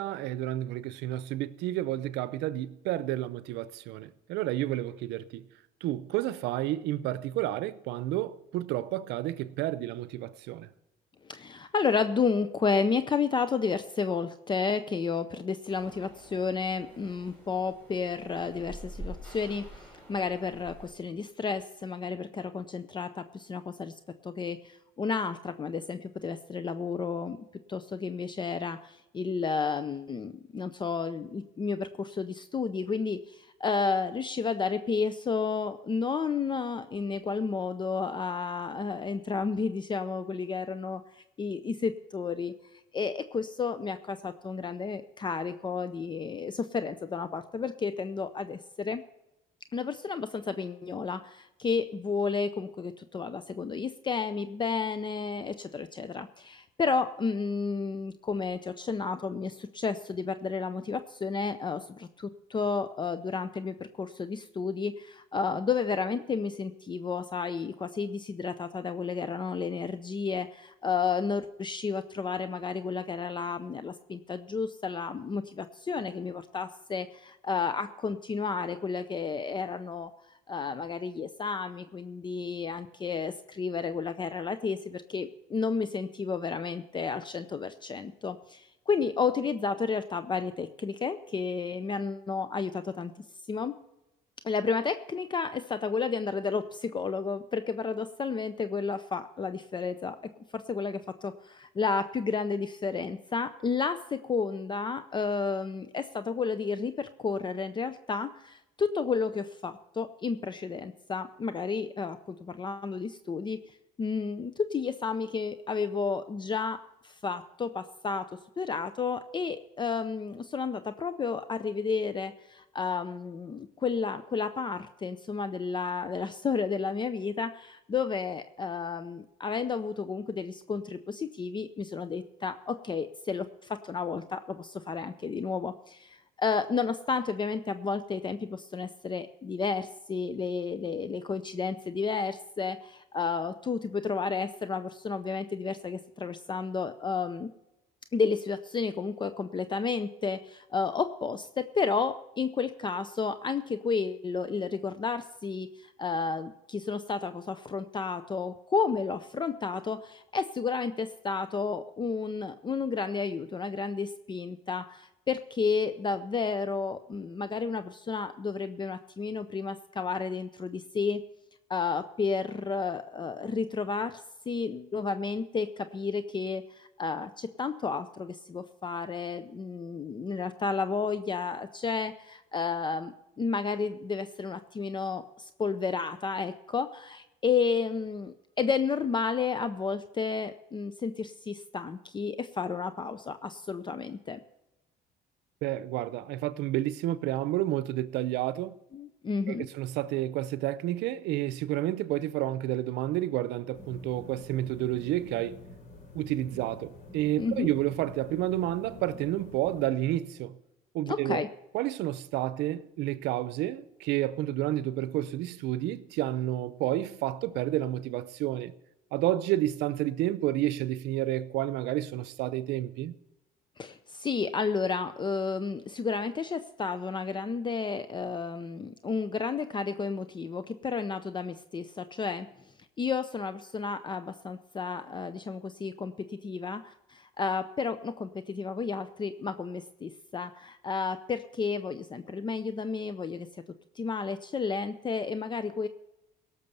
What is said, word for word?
e durante quelli che sono i nostri obiettivi a volte capita di perdere la motivazione. E allora io volevo chiederti, tu cosa fai in particolare quando purtroppo accade che perdi la motivazione? Allora, dunque, mi è capitato diverse volte che io perdessi la motivazione, mhmm, un po' per diverse situazioni, magari per questioni di stress, magari perché ero concentrata più su una cosa rispetto che un'altra, come ad esempio poteva essere il lavoro, piuttosto che invece era il mhmm, non so, il il mio percorso di studi. Quindi, ehm, riuscivo a dare peso non in egual modo a, ehm, entrambi diciamo quelli che erano i i settori e e questo mi ha causato un grande carico di sofferenza da una parte, perché tendo ad essere una persona abbastanza pignola, che vuole comunque che tutto vada secondo gli schemi, bene, eccetera, eccetera. Però, mhmm, come ti ho accennato, mi è successo di perdere la motivazione, uhm, soprattutto, uhm, durante il mio percorso di studi, uhm, dove veramente mi sentivo, sai, quasi disidratata da quelle che erano le energie, uhm, non riuscivo a trovare magari quella che era la mhmm, la spinta giusta, la motivazione che mi portasse, uhm, a continuare quelle che erano, uhm, magari gli esami, quindi anche scrivere quella che era la tesi, perché non mi sentivo veramente al cento per cento. Quindi ho utilizzato in realtà varie tecniche che mi hanno aiutato tantissimo. La prima tecnica è stata quella di andare dallo psicologo, perché paradossalmente quella fa la differenza, è forse quella che ha fatto la più grande differenza. La seconda, uhm, è stata quella di ripercorrere in realtà tutto quello che ho fatto in precedenza, magari, uhm, appunto parlando di studi, mhmm, tutti gli esami che avevo già fatto, passato, superato e, uhm, sono andata proprio a rivedere, uhm, quella quella parte insomma della della storia della mia vita dove, uhm, avendo avuto comunque dei riscontri positivi, mi sono detta: "Okay, se l'ho fatto una volta lo posso fare anche di nuovo". Uhm, nonostante ovviamente a volte i tempi possono essere diversi, le le le coincidenze diverse, uhm, tu ti puoi trovare a essere una persona ovviamente diversa che sta attraversando, uhm, delle situazioni comunque completamente, uhm, opposte, però in quel caso anche quello, il ricordarsi, uhm, chi sono stata, cosa ho affrontato, come l'ho affrontato, è sicuramente stato un un grande aiuto, una grande spinta, perché davvero, mhmm, magari una persona dovrebbe un attimino prima scavare dentro di sé, uhm, per, uhm, ritrovarsi nuovamente e capire che, uhm, c'è tanto altro che si può fare. Mhmm, in realtà la voglia c'è, uhm, magari deve essere un attimino spolverata, ecco, ehm, ed è normale a volte, mhmm, sentirsi stanchi e fare una pausa, assolutamente. Beh, guarda, hai fatto un bellissimo preambolo, molto dettagliato, quelle Mh-mh. che sono state queste tecniche e sicuramente poi ti farò anche delle domande riguardanti appunto queste metodologie che hai utilizzato. E poi Mh-mh. io volevo farti la prima domanda partendo un po' dall'inizio, ovvero Okay. quali sono state le cause che appunto durante il tuo percorso di studi ti hanno poi fatto perdere la motivazione? Ad oggi, a distanza di tempo, riesci a definire quali magari sono stati i tempi? Sì, allora, uhm, sicuramente c'è stato una grande uhm, un grande carico emotivo che però è nato da me stessa, cioè io sono una persona abbastanza, uhm, diciamo così, competitiva, uhm, però non competitiva con gli altri, ma con me stessa, uhm, perché voglio sempre il meglio da me, voglio che sia tutto ottimale, eccellente e magari que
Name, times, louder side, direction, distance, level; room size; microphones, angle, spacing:
voice 1, 0.0-5.4 5.8-10.7 195.6-198.7 199.5-205.6 206.1-210.5 210.9-211.4 211.7-218.7 219.1-223.1, right 14 dB, 90° right, 0.6 m, -30 dB
voice 2, 11.3-23.9 24.2-27.4 27.7-49.0 49.7-80.1 80.5-93.1 93.5-93.8 94.4-147.5 148.1-171.2 171.7-194.4 198.9-199.6 207.4-207.7 211.1-211.5 223.8-232.5 233.0-243.6 244.0-245.9, left 5 dB, 25° left, 0.5 m, -32 dB
sound 1, 15.7-20.9, right 1 dB, 10° left, 4.9 m, -46 dB
sound 2, 203.7-209.9, left 2 dB, 50° left, 3.1 m, -48 dB
17.5 x 6.7 x 6.8 m
cardioid pair, 110°, 17 cm